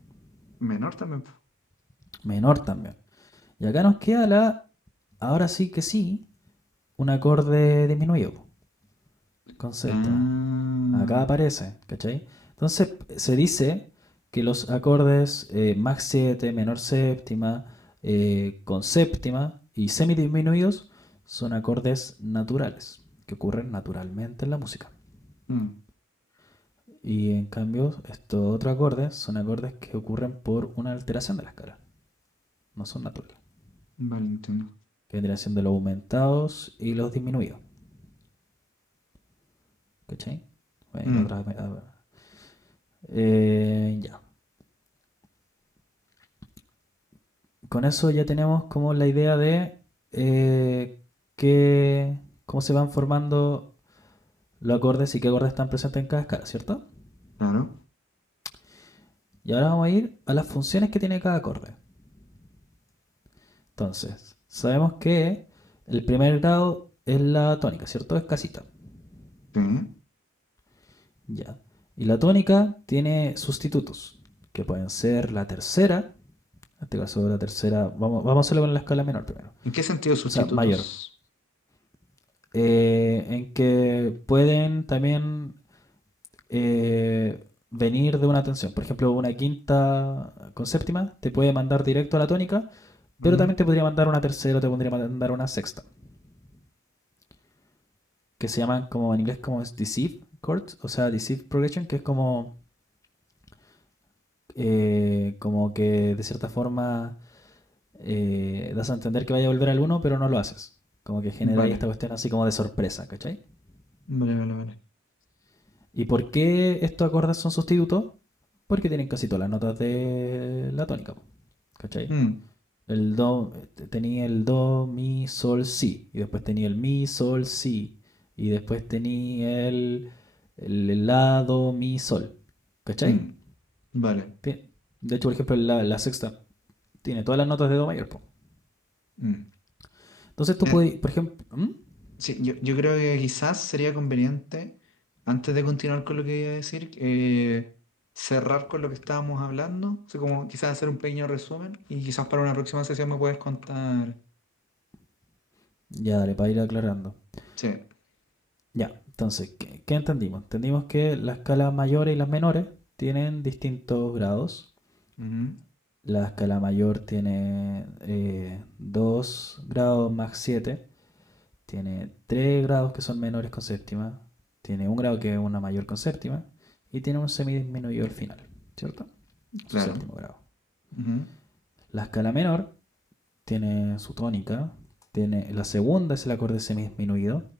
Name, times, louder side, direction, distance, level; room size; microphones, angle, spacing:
voice 1, 0.6-1.2 9.5-9.6 9.8-11.3 25.5-25.7 34.0-34.7 41.0-41.3 57.4-57.7 69.5-69.9 79.6-81.1 93.2-93.5 111.4-111.8 114.1-114.7 122.1-122.4 133.0-133.3 133.9-134.3 139.2-139.4 140.6-140.8 142.2-144.7 145.3-147.7 148.2-154.1 157.6-157.8 165.2-165.6 179.7-180.0 180.9-181.3, left 2 dB, 65° left, 1.2 m, -26 dB
voice 2, 2.2-2.9 3.6-4.5 5.2-6.2 7.0-8.4 9.6-10.2 10.9-11.7 12.0-12.2 12.6-13.8 14.3-17.6 18.0-19.5 19.8-20.8 21.3-23.0 23.3-24.8 26.9-31.7 32.8-33.1 35.1-37.6 40.2-40.4 40.9-41.8 42.4-42.5 43.1-44.2 47.7-49.7 50.1-50.9 51.4-52.2 52.5-53.6 54.6-56.8 58.8-58.9 59.4-61.7 63.8-64.2 64.5-65.4 65.9-66.8 67.1-68.9 71.3-71.6 72.0-74.1 74.5-76.0 76.9-79.5 80.3-80.8 82.5-85.5 86.5-87.4 87.7-92.6 93.2-95.7 98.4-100.1 100.4-102.5 104.6-107.1 107.9-110.7 111.1-113.4 116.0-118.0 118.7-121.1 121.9-122.1 122.9-127.9 128.4-130.0 130.6-132.3 132.9-133.2 134.4-134.5 135.0-136.3 137.0-138.0 140.4-141.7 155.9-157.1 158.7-158.9 159.2-162.7 163.0-164.6 166.1-170.8 171.7-174.2 174.6-176.4 176.9-178.3 178.8-179.1 179.7-180.2 181.9-182.6 183.5-184.7 185.1-187.4, left 1 dB, 15° left, 1.0 m, -24 dB
14.5 x 13.5 x 4.1 m
head